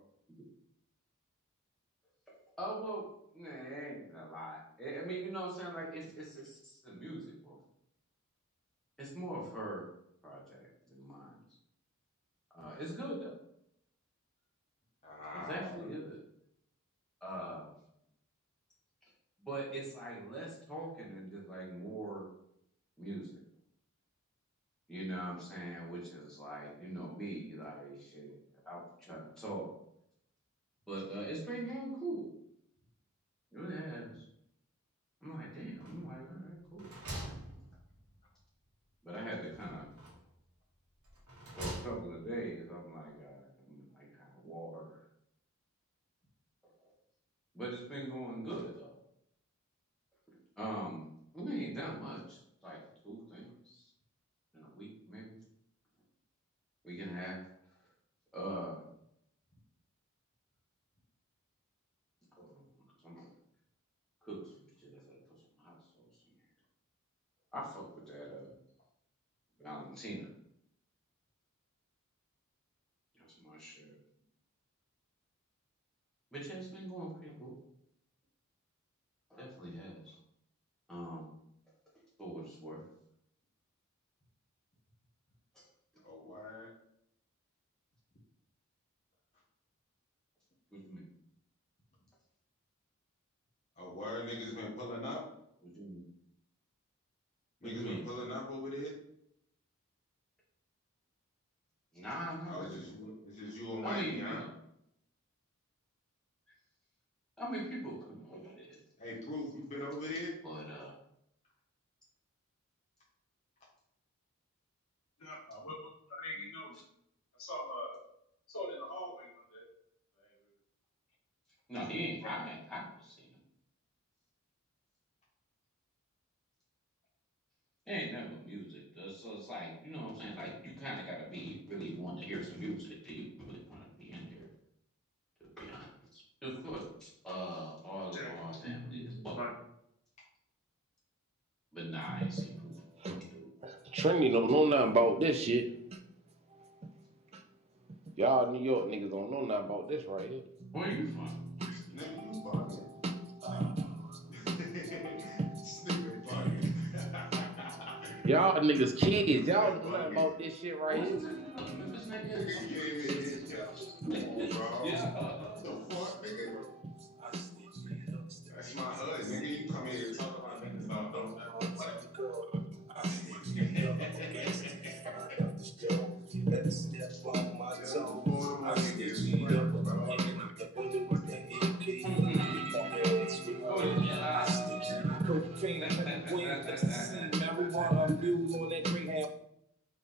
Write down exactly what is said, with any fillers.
Oh well, man, it ain't a lot. I I mean, you know what I'm saying? Like it's it's it's, it's the music, bro. It's more of her project than mine. Uh, it's good though. It's actually Ah, good. Uh, but it's like less talking and just like more music. You know what I'm saying? Which is like, you know, me, like shit. I'm trying to talk, but uh, it's been going cool. It really has. I'm like, damn. I'm like, all right, cool. But I had to kind of for a couple of days. I'm like, uh, I'm like kind of water. But it's been going good though. Um, we ain't done much. Like two things in a week, maybe week and a half. Uh, hold on, cause I'm gonna cook some shit. I gotta put some hot sauce in here. I fuck with that uh Valentina. That's my shit. But yeah, it's been going pretty cool. Definitely has. Um, for what it's worth. Oh, what? What you mean? Oh, word, niggas been pulling up? What you mean? What you Niggas been mean? pulling up over there? Nah, not Oh, it's really. just you, it's just you and I Mikey, mean, you huh? know, I mean, people come over there, Hey, Proof, you been over there? but uh, Nah, what, what, I ain't even noticed. I saw uh saw it in the hallway one day. I ain't really. no, he ain't. I ain't. I haven't seen him. It ain't nothing but music. though. So it's like, you know what I'm saying? Like, you kind of got to be really want to hear some music to even really want to be in there, to be honest. Of course, uh, all of Jack, our family is fuck, like, but nah, I ain't seen Proof. Trinity don't know nothing about this shit. Y'all New York niggas don't know nothing about this right here. Where you from? Nigga, you bugging. This nigga bugging. Y'all niggas kids. Y'all don't know nothing about this shit right What's here. his name? Uh, Memphis nigga? Yeah, yeah, yeah. Come on, bro. Yeah. What the fuck, nigga? That's my hood, nigga. You come here and talk about niggas don't know nothing. Cocaine, marijuana, mule on that Greyhound.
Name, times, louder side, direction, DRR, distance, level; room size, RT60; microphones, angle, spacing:
voice 1, 2.3-3.1 3.3-7.6 9.0-9.8 10.2-11.4 12.5-13.4 15.3-16.2 17.2-17.7 19.4-22.3 23.0-23.4 24.9-29.7 30.9-32.3 33.5-34.2 35.2-36.9 39.0-39.9 41.6-45.0 47.5-49.0 50.6-53.8 54.5-55.4 56.8-57.4 58.3-58.9 62.4-62.7 63.0-63.3 64.2-65.2 65.6-66.1 67.5-68.5 69.6-70.3 73.1-73.9 76.3-77.5 79.3-80.1 80.9-81.4 82.2-82.8 85.5-85.7 90.7-91.0 95.6-96.1 97.6-98.1 101.9-102.9 103.8-104.5 107.4-108.8 110.4-110.9 121.7-123.4 127.9-134.4 135.4-135.9 136.4-136.8 137.2-139.3 141.7-142.7 143.0-143.5 150.7-151.4 160.9-162.7 163.0-165.8 177.1-177.2 182.0-183.0 183.7-184.5 185.8-187.2, right 1 dB, 5° left, -7 dB, 1.2 m, -42 dB
voice 2, 15.0-15.9 86.0-86.7 93.8-95.2 97.6-98.9 102.5-104.4 109.0-110.3 151.7-152.8 154.3-156.6 156.9-157.7 158.0-158.3 159.5-160.3 162.2-163.7 164.1-165.0 165.6-166.6 168.5-171.5 171.8-171.9 173.1-175.4 177.8-179.5 179.8-180.1, left 1 dB, 30° left, -6 dB, 1.1 m, -41 dB
sound 1, 35.8-36.3 36.6-38.2 39.5-40.4 41.0-42.3, right 1 dB, 85° right, 1.6 m, -46 dB
voice 3, 115.2-116.8 117.4-118.0 118.5-119.6 120.2-120.3 138.1-138.3 138.6-139.5, left 1 dB, 90° left, -5 dB, 1.4 m, -43 dB
voice 4, 142.1-143.2 143.6-145.7 145.9-146.0 146.5-146.9 147.3-147.4 148.2-161.2 161.7-161.8 163.0-164.0 164.5-164.6 165.9-168.9 169.4-189.3, right 2 dB, 30° right, 6 dB, 0.4 m, -33 dB
4.2 x 3.3 x 3.5 m, 0.73 s
head